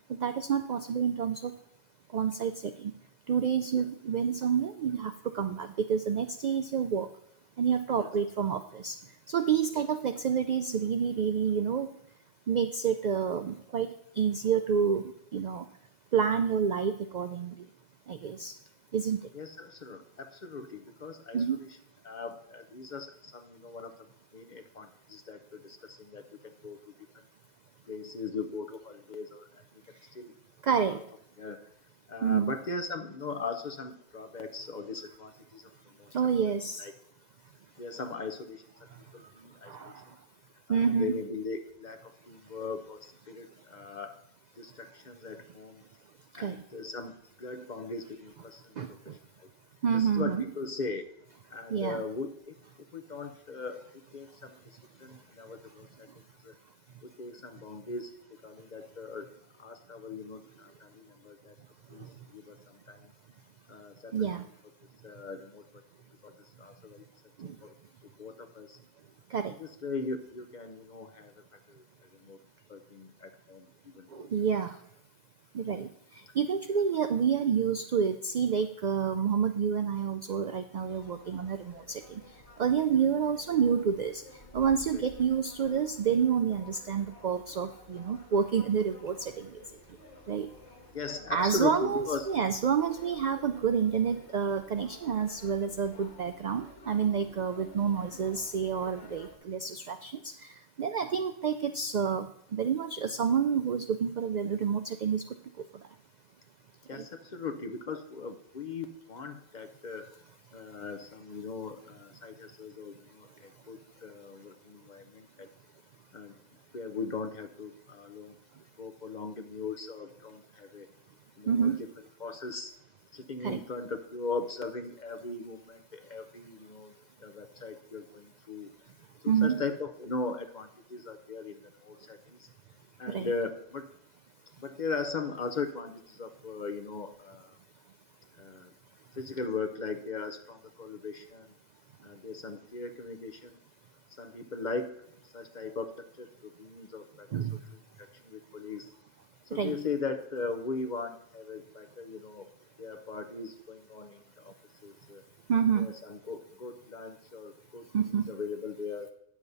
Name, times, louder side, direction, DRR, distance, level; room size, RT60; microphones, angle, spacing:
voice 1, 0.2-1.5 2.1-2.9 3.3-7.1 7.6-9.0 9.3-11.9 12.5-13.9 14.2-15.0 15.3-15.6 16.1-17.6 18.1-18.5 18.9-19.2 21.3-21.6 30.6-31.0 32.2-32.5 36.1-36.9 39.7-40.0 40.7-41.1 46.3-46.6 48.8-49.1 49.8-50.4 51.7-52.0 64.1-64.4 67.4-67.6 69.3-69.5 74.1-74.7 75.5-75.9 76.4-82.0 82.6-84.2 84.5-89.5 90.3-90.5 91.3-100.1 100.4-100.5 100.8-105.2 107.0-107.1 121.5-121.8 123.4-123.6 129.3-129.6 133.1-133.3 147.3-147.6 149.5-149.8 155.5-155.9 157.9-158.3, right 7 dB, 75° right, 9 dB, 0.4 m, -28 dB
voice 2, 19.3-21.5 22.0-23.9 24.3-27.2 27.9-29.5 29.9-30.3 30.7-31.0 31.4-31.6 32.1-35.7 36.0-36.1 36.4-36.5 36.8-36.9 37.8-38.6 39.1-40.2 40.7-44.1 44.6-45.8 46.3-48.8 49.4-49.5 49.9-51.1 51.5-52.5 52.9-56.1 56.4-56.5 57.0-58.1 58.4-59.3 59.6-61.5 61.9-63.1 63.7-64.5 65.0-65.8 66.2-67.0 67.6-67.7 68.2-68.8 69.6-72.4 72.7-74.3 84.9-85.0 90.9-92.3 101.0-101.1 106.9-110.1 110.5-115.5 116.1-116.3 116.7-118.4 118.8-120.9 121.4-121.8 122.2-122.7 123.1-126.9 127.2-128.7 129.2-132.5 133.0-133.9 134.6-137.6 138.4-138.7 139.1-141.5 142.0-143.6 144.2-144.9 145.2-148.9 149.5-152.5 152.8-154.6 154.8-155.2 155.7-159.1, left 4 dB, 45° left, 8 dB, 0.7 m, -39 dB
sound 1, 80.9-99.4, left 2 dB, 65° left, 1.9 m, -52 dB
9.5 x 7.3 x 4.0 m, 0.75 s
omnidirectional pair, 1.3 m